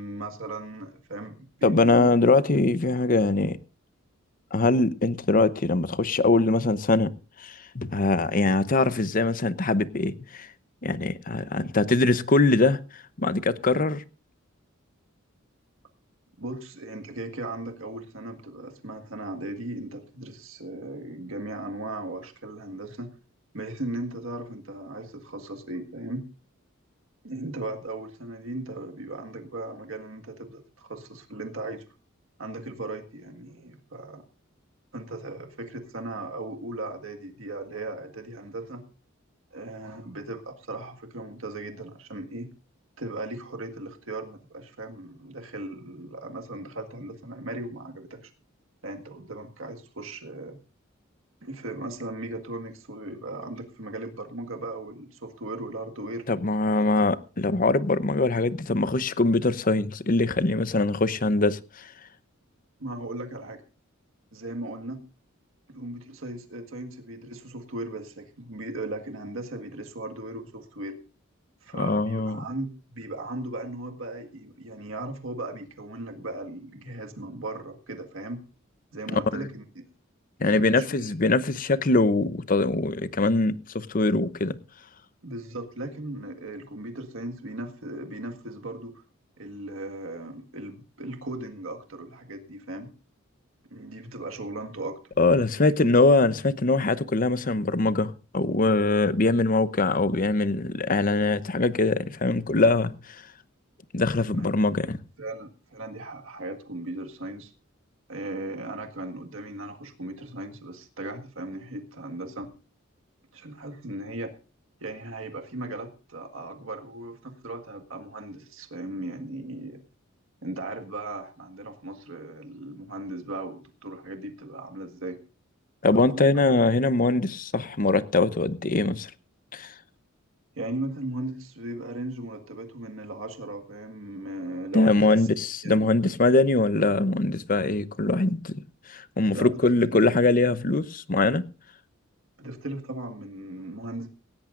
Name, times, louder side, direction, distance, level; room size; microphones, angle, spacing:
voice 1, 0.0-2.1 16.4-23.1 23.5-26.2 27.2-31.8 32.4-34.2 34.9-38.8 39.5-42.5 43.0-48.3 48.8-50.6 51.4-56.3 56.8-56.9 62.8-63.6 64.3-65.0 65.7-71.0 71.6-78.4 78.9-79.6 80.4-81.1 85.2-89.0 89.4-92.9 93.7-95.0 95.8-96.0 104.3-104.5 105.2-107.5 108.1-112.5 113.3-114.3 114.8-119.8 120.4-125.2 125.9-126.4 130.6-135.3 135.6-135.9 139.3-139.6 139.9-140.0 142.4-144.1, right 2 dB, 70° right, 1.8 m, -37 dB
voice 2, 1.6-3.6 4.5-7.1 7.4-10.5 10.8-12.8 13.2-14.0 56.3-61.9 71.8-72.4 79.1-79.2 80.4-84.6 95.2-103.0 103.9-105.0 125.8-129.1 129.5-129.7 134.7-138.6 138.9-141.4, left 3 dB, 40° left, 0.8 m, -22 dB
17.5 x 17.0 x 2.5 m
head